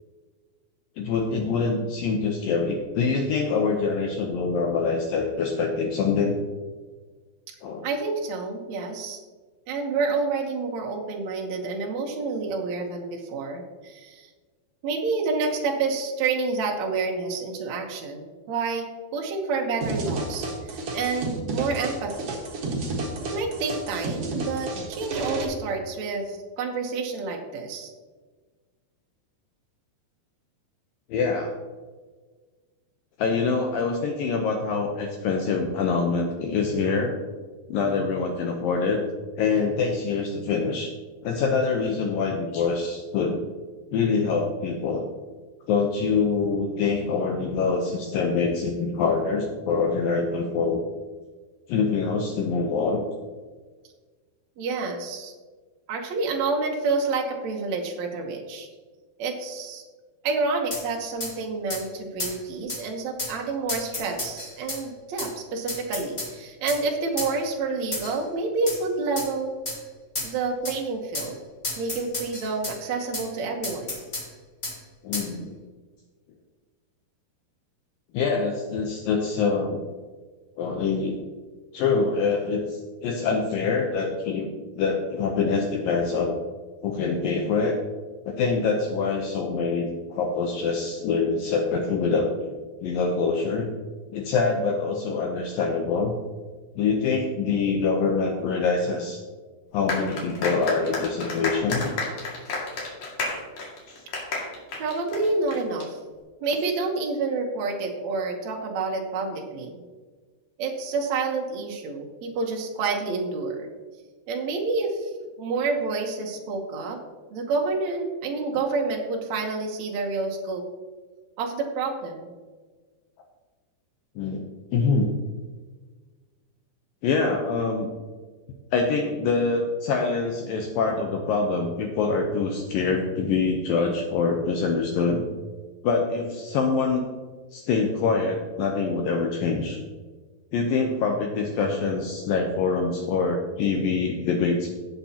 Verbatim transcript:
It would it wouldn't seem too scary. Do you think our generation will normalize that perspective someday? I think so, yes. And we're already more open minded and emotionally aware than before. Maybe the next step is turning that awareness into action, like pushing for better laws and more empathy. It might take time, but change only starts with conversation like this. Yeah. Uh, you know, I was thinking about how expensive annulment is here. Not everyone can afford it, and it takes years to finish. That's another reason why divorce could really help people. Don't you think our legal system makes it harder for ordinary people, Filipinos, to move on? Yes. Actually, annulment feels like a privilege for the rich. It's ironic that something meant to bring peace ends up adding more stress and debt specifically. And if divorce were legal, maybe it would level the playing field, making freedom accessible to everyone. Mm. Yeah, that's that's that's uh, only true. Uh, it's it's unfair that we, that happiness depends on who can pay for it. I think that's why so many couples just live separately without legal closure. It's sad but also understandable. Do you think the government realizes how many people are in this situation? Probably not enough. Maybe don't even report it or talk about it publicly. It's a silent issue. People just quietly endure. And maybe if more voices spoke up, the government, I mean government would finally see the real scope of the problem. Mhm. Yeah, um, I think the silence is part of the problem. People are too scared to be judged or misunderstood. But if someone stayed quiet, nothing would ever change. Do you think public discussions like forums or T V debates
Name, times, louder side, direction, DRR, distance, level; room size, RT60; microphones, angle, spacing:
voice 1, 1.0-6.4 7.6-7.9 31.1-31.5 33.2-37.1 37.7-39.1 39.4-40.9 41.2-43.4 43.9-45.0 45.7-50.8 51.7-53.0 75.0-75.6 78.1-79.8 80.6-81.2 81.7-84.5 84.8-86.4 86.8-87.8 88.3-92.5 92.8-93.7 94.1-96.1 96.8-99.2 99.7-101.9 103.9-104.0 124.2-124.4 124.7-125.2 127.0-127.9 128.7-135.2 135.8-137.1 137.5-139.8 140.5-144.7, left 4 dB, 80° left, 2 dB, 2.1 m, -25 dB
voice 2, 7.8-9.2 9.7-14.3 14.8-18.9 19.1-22.4 23.3-27.9 38.6-38.7 54.6-55.3 55.9-58.7 59.2-59.8 60.2-69.6 70.2-71.4 71.8-74.0 104.8-106.0 106.4-109.8 110.6-113.7 114.3-115.1 115.4-117.0 117.3-120.6 121.4-122.3, right 4 dB, 75° right, 1 dB, 1.6 m, -28 dB
sound 1, 19.8-25.4, right 2 dB, 55° right, 1.8 m, -31 dB
sound 2, 60.7-60.8 61.2-61.3 61.7-61.8 62.2-62.4 62.7-62.8 63.2-63.3 63.7-64.8 65.2-65.3 65.7-66.3 66.7-66.8 67.2-67.3 67.9-68.2 68.7-68.8 69.2-69.3 69.6-69.8 70.1-70.3 70.6-70.8 71.1-71.3 71.6-72.8 73.1-73.3 73.6-74.3 74.6-74.8 75.1-75.3, left 2 dB, 30° left, 1.1 m, -32 dB
sound 3, 99.9-105.8, left 3 dB, 55° left, 3.2 m, -31 dB
17.5 x 6.9 x 2.9 m, 1.4 s
omnidirectional pair, 4.8 m